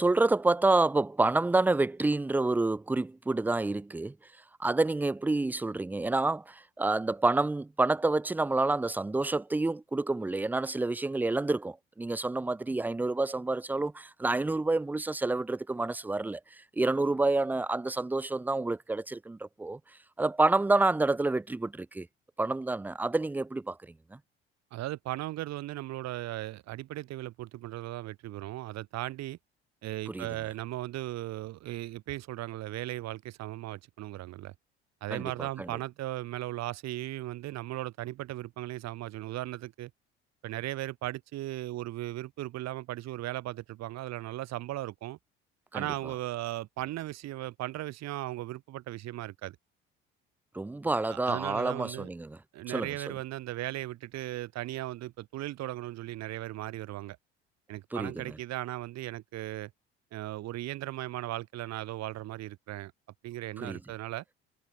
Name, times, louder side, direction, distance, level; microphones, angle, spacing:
voice 1, 0.0-4.1 4.6-16.4 16.8-19.8 20.2-22.1 22.4-23.8 24.1-24.2 30.1-30.3 35.1-35.7 45.7-45.9 50.5-52.4 52.7-52.9 57.9-58.1 63.6-63.8, right 2 dB, 5° right, 0.4 m, -28 dB
voice 2, 24.7-29.4 29.8-34.5 35.0-39.9 40.4-45.2 45.7-49.6 51.1-52.1 52.5-57.2 57.7-59.7 60.1-62.9 63.2-64.2, right 15 dB, 60° right, 3.8 m, -37 dB
hypercardioid pair, 60°, 30 cm